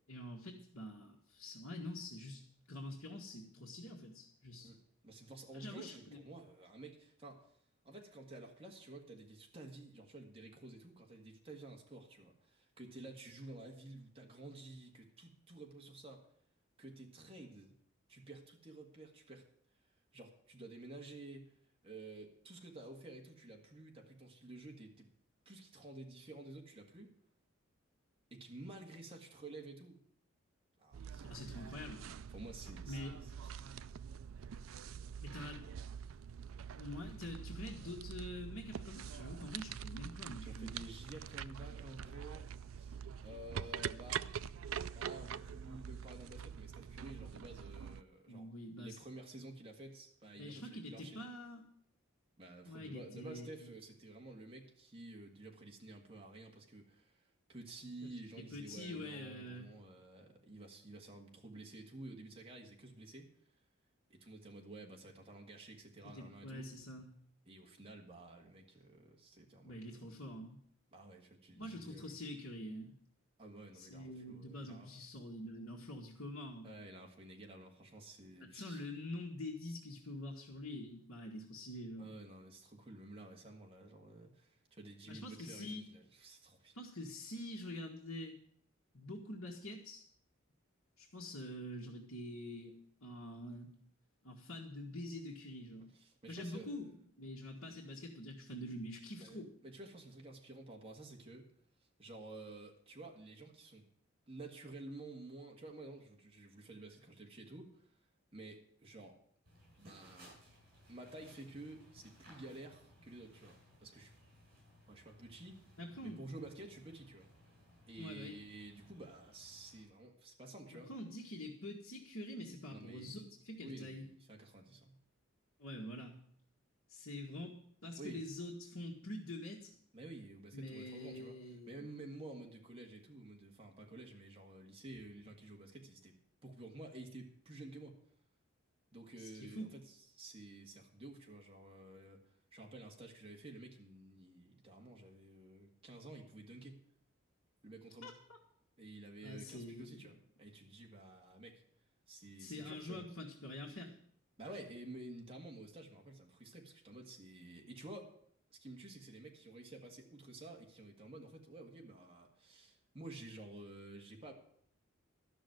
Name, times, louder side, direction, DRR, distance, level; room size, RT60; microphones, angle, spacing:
voice 1, 0.1-2.4 2.7-4.7 5.5-6.2 31.2-32.0 32.9-33.1 35.2-35.7 36.7-40.7 48.3-49.0 50.4-51.6 52.7-53.5 58.0-59.7 66.0-67.1 69.6-70.6 71.5-72.9 73.7-76.7 78.4-82.1 85.1-85.9 86.7-88.4 88.9-90.0 91.0-92.8 93.0-93.7 94.2-95.9 96.3-96.9 97.2-99.5 115.8-116.2 118.0-118.4 120.8-124.1 125.6-126.2 126.9-129.8 130.5-131.9 139.4-139.7 148.0-148.1 149.2-150.1 152.4-153.9, left 1 dB, 85° left, -2 dB, 1.8 m, -46 dB
voice 2, 5.0-7.6 7.8-16.3 16.8-17.7 18.1-19.5 20.1-25.1 25.5-27.2 28.3-30.0 30.8-31.8 32.3-33.7 40.4-42.5 42.8-44.3 45.0-48.5 48.8-51.2 52.4-63.3 64.1-66.7 67.5-70.1 70.9-72.1 73.4-74.9 76.6-78.9 82.0-86.8 95.9-96.9 99.2-101.5 102.0-103.9 104.3-108.0 108.3-109.2 109.8-110.4 110.9-114.1 114.9-115.7 116.0-117.3 117.9-120.9 122.7-123.1 123.6-125.0 128.0-128.2 129.9-131.4 131.7-136.1 136.4-138.0 138.9-146.8 147.6-148.1 148.8-151.6 152.1-153.1 154.4-158.1 158.5-164.3, right 2 dB, 25° right, 1 dB, 1.9 m, -52 dB
sound 1, 30.9-48.0, right 8 dB, 80° right, 0.4 m, -45 dB
sound 2, 109.4-119.8, equal, 50° right, 7.5 m, -63 dB
12.5 x 6.3 x 9.3 m, 0.64 s
head